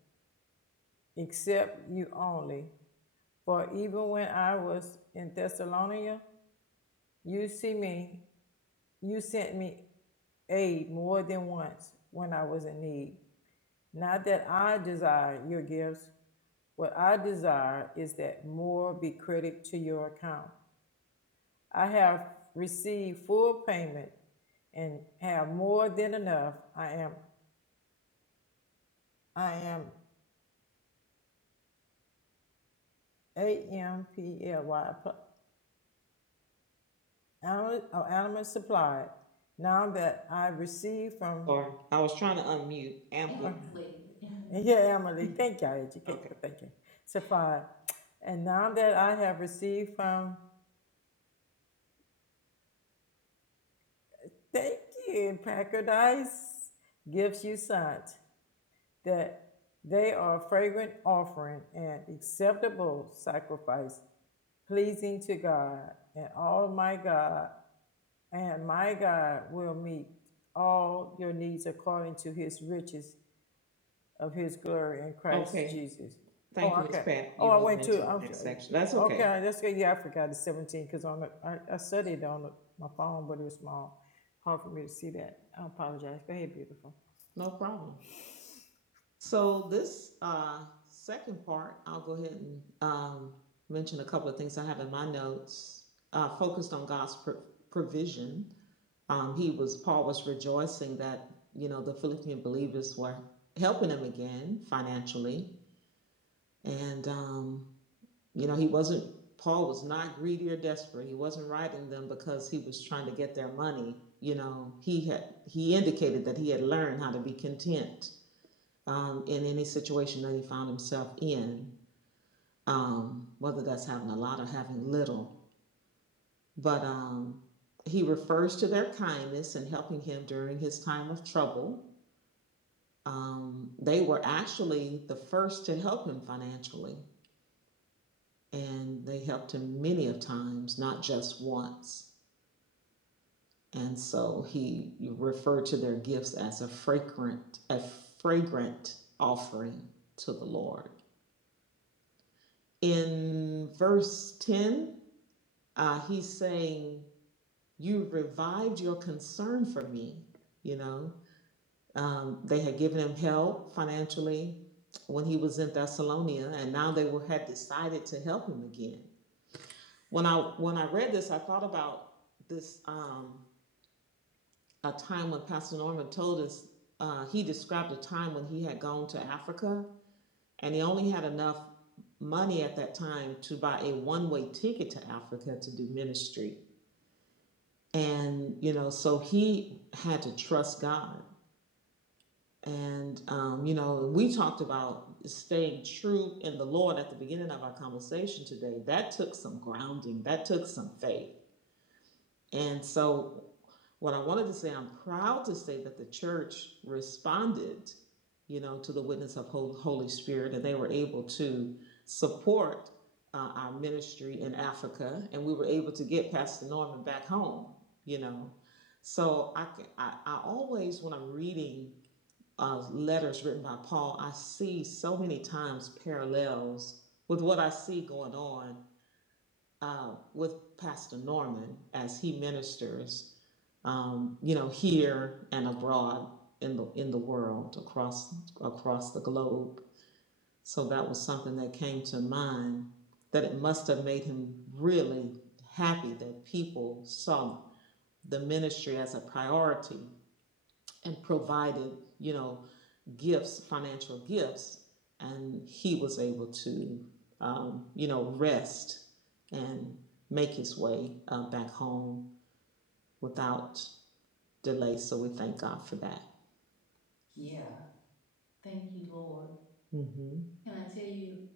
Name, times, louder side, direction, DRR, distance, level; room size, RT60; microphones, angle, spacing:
voice 1, 1.2-2.7 3.5-4.8 5.1-6.2 7.2-8.2 9.0-9.7 10.5-11.8 12.1-13.2 13.9-16.0 16.8-20.5 21.7-22.3 22.5-24.1 24.7-27.1 29.4-29.9 33.4-35.1 37.4-39.1 39.6-41.5 43.4-43.6 44.5-46.2 46.4-46.7 47.1-47.7 48.2-50.4 54.2-56.3 57.1-58.0 59.0-59.3 59.8-63.9 64.7-67.5 68.3-70.0 70.5-73.0 74.2-75.5 75.7-76.1 76.6-77.1 77.4-78.6 78.9-82.5 82.8-83.9 84.5-86.9 88.1-88.6, left 4 dB, 30° left, 13 dB, 0.6 m, -31 dB
voice 2, 41.5-43.3 46.1-46.2 75.3-75.7 76.5-78.1 78.4-79.2 87.4-88.0 89.2-93.3 93.7-95.8 96.1-97.4 97.7-98.5 99.1-101.2 101.5-103.2 103.6-105.4 106.6-107.6 108.3-109.0 109.4-115.2 115.5-118.1 118.9-121.7 122.7-125.3 126.6-127.4 127.9-131.8 133.1-137.0 138.5-142.0 143.7-147.4 147.7-149.8 150.2-150.8 152.8-154.9 155.8-157.0 157.8-160.2 160.6-161.1 161.9-164.5 165.1-169.0 169.5-172.0 172.5-173.4 174.8-176.6 177.0-179.8 180.6-181.6 182.2-186.5 187.9-189.6 189.9-191.2 192.6-201.3 202.5-203.4 203.7-203.8 204.0-207.9 208.5-211.7 212.1-212.8 213.3-217.7 218.1-218.5 219.0-221.9 222.6-226.9 227.3-228.8 229.8-233.2 233.8-236.3 236.6-239.7 240.7-242.8 243.3-245.3 245.6-247.5 248.2-250.1 251.0-252.6 253.1-254.8 255.2-257.0 257.4-259.0 259.5-260.0 260.3-262.2 263.2-263.9 264.6-266.2 269.9-270.5, right 3 dB, 45° right, 7 dB, 0.6 m, -33 dB
voice 3, 43.3-44.6 47.1-47.3 267.3-267.9 268.6-269.5 270.6-271.4, equal, 80° left, -2 dB, 4.2 m, -43 dB
11.0 x 9.8 x 7.6 m, 0.74 s
head